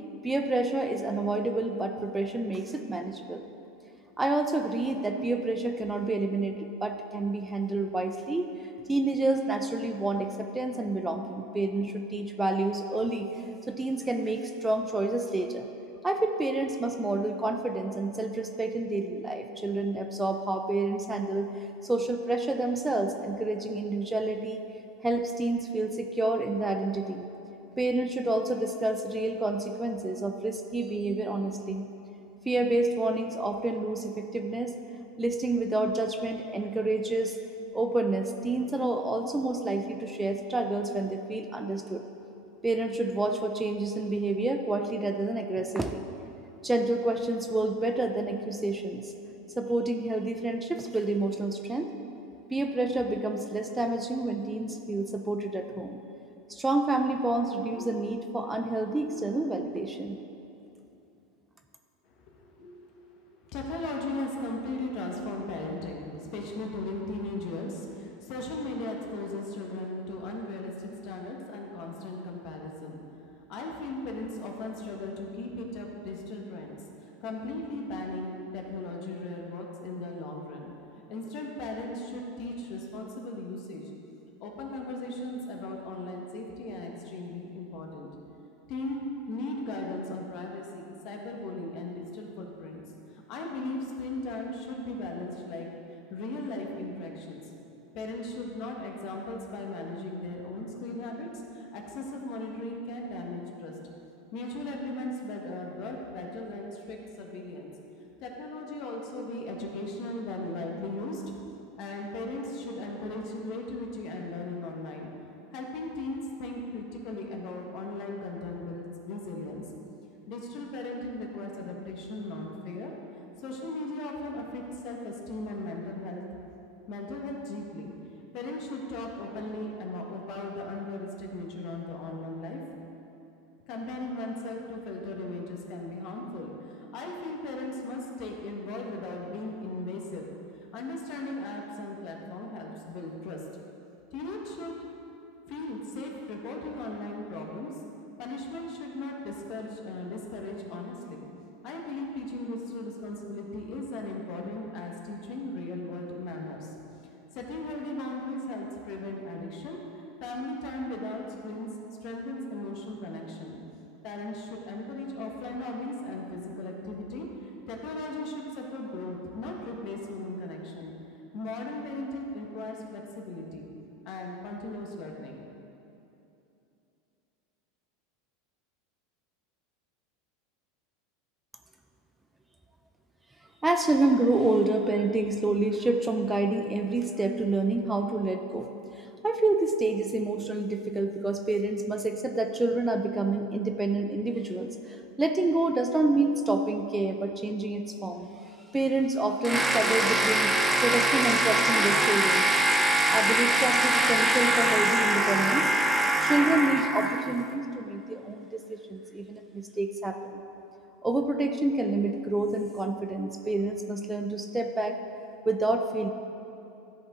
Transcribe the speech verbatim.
Peer pressure is unavoidable, but preparation makes it manageable. I also agree that peer pressure cannot be eliminated but can be handled wisely. Teenagers naturally want acceptance and belonging. Parents should teach values early so teens can make strong choices later. I feel parents must model confidence and self respect in daily life. Children absorb how parents handle social pressure themselves. Encouraging individuality helps teens feel secure in their identity. Parents should also discuss real consequences of risky behavior honestly. Fear based warnings often lose effectiveness. Listening without judgment encourages openness. Teens are al- also most likely to share struggles when they feel understood. Parents should watch for changes in behavior quietly rather than aggressively. Gentle questions work better than accusations. Supporting healthy friendships build emotional strength. Peer pressure becomes less damaging when teens feel supported at home. Strong family bonds reduce the need for unhealthy external validation. Technology has completely transformed parenting, especially during teenage years. Social media exposes children to unrealistic standards and constant comparison. I feel parents often struggle to keep it up digital trends. Completely banning technology rare works in the long run. Instead, parents should teach responsible usage. Open conversations about online safety are extremely important. Teens need guidance on privacy, cyberbullying, and digital footprints. I believe screen time should be balanced like real life interactions. Parents should not examples by managing their own screen habits. Excessive monitoring can damage trust. Mutual agreements bet- uh, work better than strict surveillance. Technology also be educational when widely used, and parents should encourage creativity and learning online. Helping teens think critically about online content builds resilience. Digital parenting requires adaptation, not fear. Social media often affects self esteem and mental health. Mental health deeply. Parents should talk openly amo- about the unrealistic nature of the online life. Comparing oneself to filtered images can be harmful. I feel parents must take involved without being invasive. Understanding apps and platform helps build trust. Teenage should feel safe reporting online problems. Punishment should not discourage, uh, discourage honestly. I believe teaching digital responsibility is as important as teaching real world manners. Setting healthy boundaries helps prevent addiction. Family time without screens strengthens emotional connection. Parents should encourage offline hobbies and physical activity. Technology should support growth, not replace human connection. Modern parenting requires flexibility and continuous learning. As children grow older, parenting slowly shifts from guiding every step to learning how to let go. I feel this stage is emotionally difficult because parents must accept that children are becoming independent individuals. Letting go does not mean stopping care but changing its form. Parents often struggle between protecting and trusting their children. I believe trust is essential for healthy independence. Children need opportunities to make their own decisions even if mistakes happen. Overprotection can limit growth and confidence. Parents must learn to step back without feeling.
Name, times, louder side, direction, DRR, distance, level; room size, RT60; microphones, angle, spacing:
voice 1, 0.2-3.5 4.2-8.5 8.9-13.3 13.7-15.7 16.0-21.5 21.8-24.6 25.0-27.3 27.8-31.9 32.5-34.8 35.2-37.4 37.7-42.0 42.6-46.0 46.6-49.1 49.6-51.9 52.5-56.0 56.5-60.2 183.6-188.7 189.0-198.3 198.7-210.4 211.0-215.0 215.5-216.1, right 2 dB, 10° right, 5 dB, 0.5 m, -27 dB
voice 2, 62.2-73.0 73.5-76.7 77.0-80.7 81.1-83.9 84.4-88.1 88.7-92.8 93.1-95.7 96.1-97.4 97.9-101.3 101.5-103.7 104.3-107.7 108.2-111.2 111.8-115.1 115.5-119.6 120.3-122.9 123.4-126.2 126.9-127.9 128.3-132.6 133.7-140.3 140.7-143.4 144.1-144.7 145.5-147.7 148.2-151.3 151.6-156.7 157.3-163.6 164.0-170.9 171.3-173.7 174.0-175.4, left 2 dB, 55° left, 1 dB, 1.4 m, -37 dB
13.5 x 5.2 x 3.8 m, 2.8 s
supercardioid pair, 110°, 0 cm